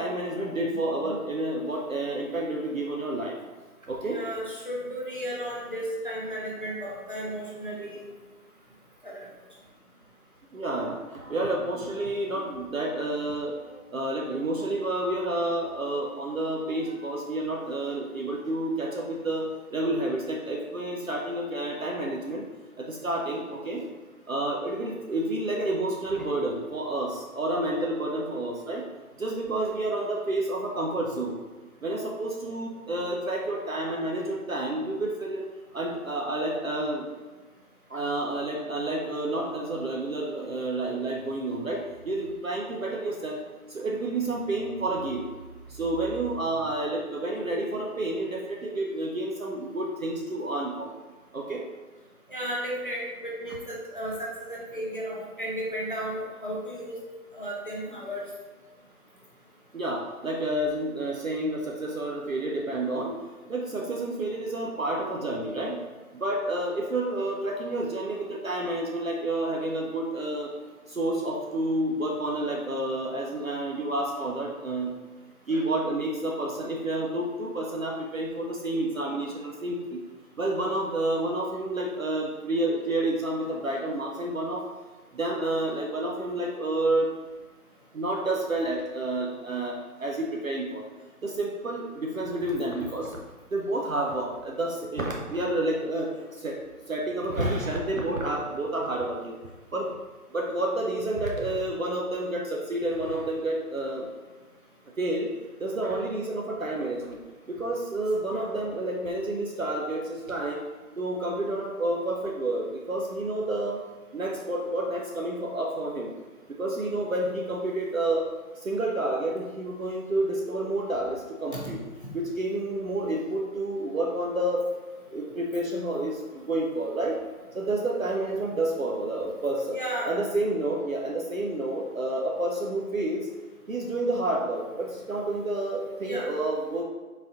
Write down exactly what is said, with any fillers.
time management did for our uh, what uh, impact it will give on your life. Okay. Uh, should you rely on this time management of the emotionally correct? Yeah, we are emotionally not that uh, uh, like emotionally uh, we are uh, uh, on the pace because we are not uh, able to catch up with the level habits. Like if we are starting a ca- time management at the starting, okay, uh, it will it feel like an emotional burden for us or a mental burden for us, right? Just because we are on the pace of a comfort zone. When you're supposed to uh, track your time and manage your time, you will feel un- uh, uh, like. Uh, uh, like uh, like uh, not as a regular uh, li- life going on, right? You're trying to better yourself, so it will be some pain for a gain. So when you uh, uh, like when you're ready for a pain, you definitely get, uh, gain some good things to earn from. Okay. Yeah, different between such, uh, success and failure often depend on how to use uh, them hours. Yeah, like uh, uh, saying the success or failure depend on like success and failure is a part of a journey, right? But uh, if you're uh, tracking your journey with the time management, like you're having a good uh, source of to work on, a, like uh, as uh, you asked for that, uh, key what makes a person. If you have two two person are preparing for the same examination or same thing, well, one of the one of him like uh, clear cleared exam with a brighter marks, and one of them uh, like one of him like uh, not does well at, uh, uh, as he preparing for. The simple difference between them because they both have work. uh, Thus, if we are uh, like uh, set, setting up a condition, they both have both are hardworking. But but what the reason that uh, one of them get succeed and one of them get uh, fail? That's the only reason of a time management because uh, one of them uh, like managing his targets, his time to complete on a perfect work because he know the next what what next coming for up for him because he know when he completed a single target he was going to discover more targets to complete which gave him more input to work on the uh, preparation or is going for, right? So that's the time management does for the person. And Yeah, the same note, yeah, and the same note, uh, a person who fails, he's doing the hard work but he's not doing the thing yeah. uh, work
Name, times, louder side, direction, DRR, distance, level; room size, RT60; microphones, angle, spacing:
voice 1, 0.0-3.4 3.8-4.2 10.5-22.5 22.8-23.8 24.3-28.8 29.2-31.4 31.8-35.5 35.7-37.1 37.9-43.4 43.7-45.3 45.7-50.9 51.3-51.6 59.7-63.2 63.5-65.8 66.1-70.5 70.9-74.9 75.5-80.0 80.4-84.7 85.1-87.1 87.9-90.8 91.2-93.2 93.5-96.6 96.9-99.3 99.7-99.9 100.3-104.1 105.0-105.3 105.6-107.2 107.5-110.6 111.0-113.8 114.1-116.1 116.6-118.3 118.6-121.8 122.1-124.7 125.1-127.2 127.5-129.8 130.0-133.3 133.7-136.8, right 1 dB, 60° right, -1 dB, 0.6 m, -29 dB
voice 2, 4.1-8.0 9.0-9.2 29.6-29.7 52.3-57.0 57.3-58.2 108.3-108.5 129.7-130.1 136.0-136.3, equal, 35° left, -5 dB, 0.7 m, -34 dB
4.0 x 3.4 x 2.6 m, 1.3 s
figure-of-eight pair, 165°, 46 cm